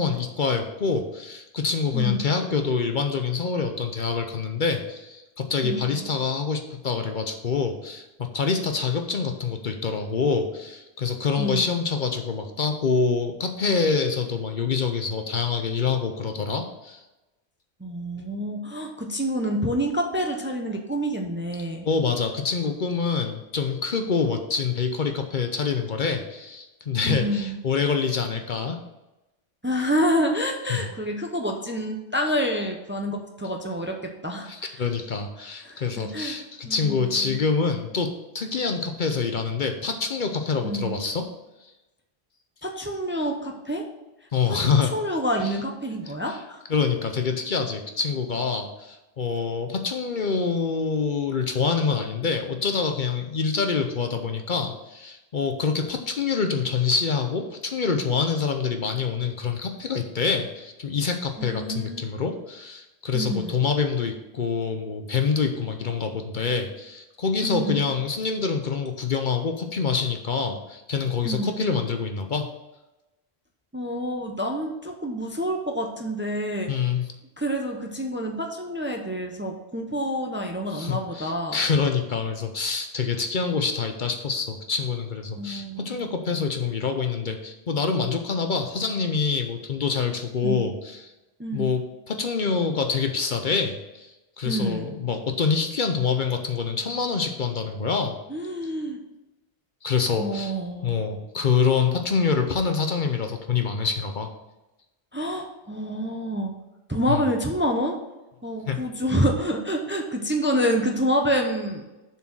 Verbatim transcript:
이과였고 그 친구 그냥 음. 대학교도 일반적인 서울의 어떤 대학을 갔는데 갑자기 음. 바리스타가 하고 싶었다 그래가지고 막 바리스타 자격증 같은 것도 있더라고. 그래서 그런 거 음. 시험 쳐가지고 막 따고 카페에서도 막 여기저기서 다양하게 일하고 그러더라. 어, 헉, 그 친구는 본인 카페를 차리는 게 꿈이겠네. 어, 맞아. 그 친구 꿈은 좀 크고 멋진 베이커리 카페 차리는 거래. 근데 음. 오래 걸리지 않을까? 그렇게 크고 멋진 땅을 구하는 것부터가 좀 어렵겠다. 그러니까 그래서 그 친구 음. 지금은 또 특이한 카페에서 일하는데 파충류 카페라고 음. 들어봤어? 파충류 카페? 어, 파충류가 있는 카페인 거야? 그러니까 되게 특이하지. 그 친구가 어, 파충류를 좋아하는 건 아닌데 어쩌다가 그냥 일자리를 구하다 보니까 어, 그렇게 파충류를 좀 전시하고 파충류를 좋아하는 사람들이 많이 오는 그런 카페가 있대. 좀 이색 카페 같은 음. 느낌으로. 그래서 뭐 음. 도마뱀도 있고 뭐 뱀도 있고 막 이런가 본데 거기서 음. 그냥 손님들은 그런 거 구경하고 커피 마시니까 걔는 거기서 음. 커피를 만들고 있나 봐. 어, 나는 조금 무서울 것 같은데, 음, 그래도 그 친구는 파충류에 대해서 공포나 이런 건 없나 보다. 그러니까 그래서 되게 특이한 곳이 다 있다 싶었어. 그 친구는 그래서 음, 파충류 카페에서 지금 일하고 있는데 뭐 나름 만족하나 봐. 사장님이 뭐 돈도 잘 음, 주고 음, 뭐 파충류가 되게 비싸대. 그래서 음. 막 어떤 희귀한 도마뱀 같은 거는 천만 원씩도 한다는 거야. 그래서 어, 어 그런 파충류를 파는 사장님이라서 돈이 많으신가 봐. 어, 도마뱀에 음. 천만 원? 어, 그거 좀, 그 친구는 그 도마뱀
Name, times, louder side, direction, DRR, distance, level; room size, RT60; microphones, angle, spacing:
voice 1, 0.0-17.0 21.8-28.8 30.7-30.9 34.4-41.3 44.3-44.9 45.4-45.6 46.1-46.4 46.7-72.5 76.7-77.1 80.7-91.1 91.5-98.1 99.8-100.5 100.8-104.3 107.1-107.2 108.7-108.8, left 5 dB, 50° left, 5 dB, 0.8 m, -26 dB
voice 2, 1.9-2.3 5.6-6.1 11.4-11.7 17.8-21.9 27.0-27.6 29.6-34.5 35.6-36.4 36.6-37.4 40.6-41.0 42.6-43.8 44.5-44.6 44.9-46.6 61.4-62.0 63.1-63.6 67.4-67.9 71.2-71.6 73.7-76.7 77.4-81.6 85.4-86.1 90.4-90.7 91.4-91.7 94.4-94.9 98.3-99.0 100.2-101.0 105.1-106.5 106.9-108.0 108.4-111.8, equal, 15° right, 3 dB, 0.6 m, -27 dB
7.1 x 4.4 x 6.1 m, 1.0 s
omnidirectional pair, 1.1 m